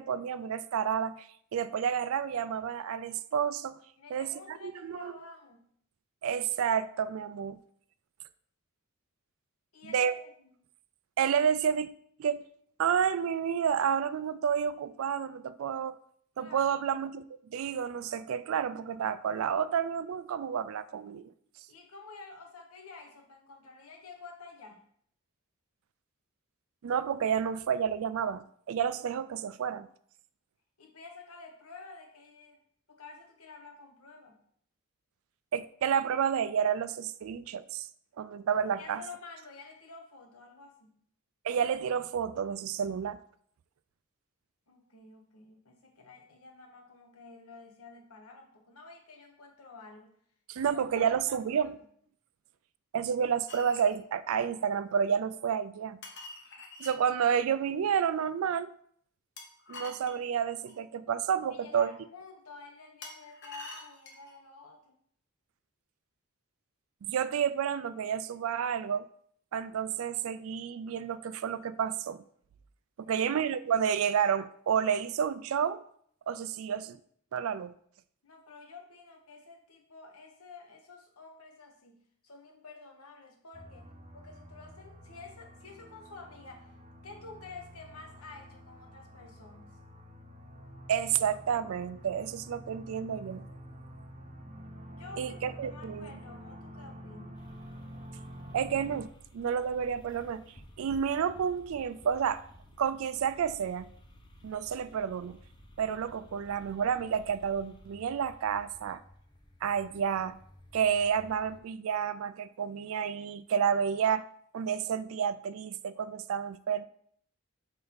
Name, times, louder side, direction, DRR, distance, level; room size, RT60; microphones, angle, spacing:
voice 1, 0.0-3.8 4.1-4.6 4.8-5.1 6.2-7.6 9.9-10.1 11.2-11.9 12.2-12.4 12.8-16.0 16.4-17.3 17.5-21.3 26.8-29.9 35.5-37.9 38.2-39.0 41.4-43.2 50.5-51.8 52.9-56.0 56.8-58.7 59.7-61.9 67.0-69.1 69.5-72.2 73.1-75.8 76.3-77.0 77.3-77.7 90.9-93.4 95.2-96.1 98.5-100.4 100.8-102.4 102.8-103.9 104.4-105.4 105.8-109.0 109.6-110.3 110.7-114.3 114.5-116.8, right 7 dB, 70° right, 14 dB, 0.3 m, -30 dB
voice 2, 4.0-5.6 9.7-10.6 16.4-16.7 21.7-24.8 30.8-32.6 32.9-34.4 38.5-41.0 44.7-50.2 50.5-51.7 61.5-65.0 73.0-73.4 78.2-86.8 87.0-89.8 94.9-97.4, left 4 dB, 75° left, 3 dB, 1.1 m, -50 dB
sound 1, 53.5-54.0 56.0-57.0 59.4-60.8 63.0-64.3, left 2 dB, 50° left, 1.0 m, -46 dB
sound 2, 83.5-99.1, equal, 30° right, 0.7 m, -48 dB
snowmobiles pass by one by one from distance, 97.3-111.6, equal, 20° left, 0.6 m, -55 dB
4.4 x 3.9 x 5.4 m, 0.63 s
head